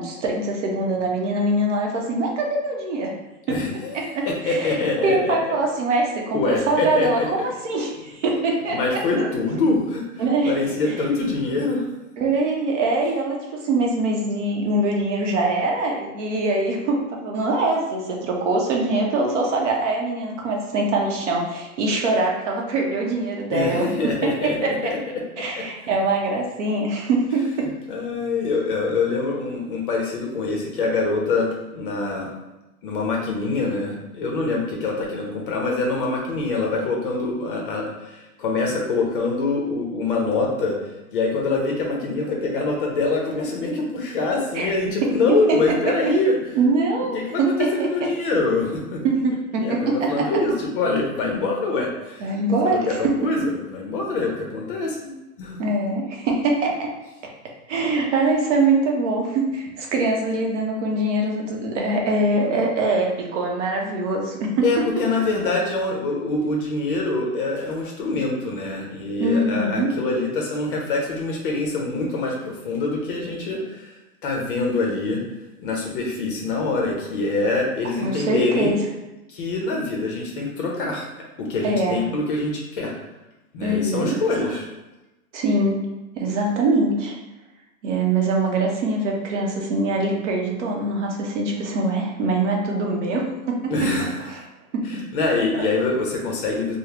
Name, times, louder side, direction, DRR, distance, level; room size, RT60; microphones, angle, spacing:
voice 1, 0.0-3.1 3.5-3.6 3.9-9.3 10.2-10.5 12.2-23.9 24.2-24.9 25.4-27.7 44.5-44.7 45.0-46.1 46.6-48.1 49.0-50.3 52.2-53.3 55.6-56.9 57.7-64.8 65.1-65.6 69.2-69.9 78.0-78.8 81.6-82.1 83.6-84.5 85.3-85.9 86.2-87.2 87.8-93.7 94.0-94.4 94.7-95.0 95.5-95.7, right 2 dB, 55° right, 0 dB, 0.8 m, -23 dB
voice 2, 3.5-5.4 6.3-7.5 8.7-11.8 23.5-25.0 27.9-32.3 32.8-46.6 47.1-47.5 47.8-49.0 49.6-52.3 52.6-55.1 55.4-55.6 64.6-73.9 74.2-75.2 75.6-78.8 79.3-81.1 81.4-82.9 83.5-84.7 93.7-94.1 94.9-96.8, left 3 dB, 40° left, 0 dB, 0.6 m, -24 dB
3.4 x 2.1 x 2.9 m, 1.0 s
hypercardioid pair, 140°, 44 cm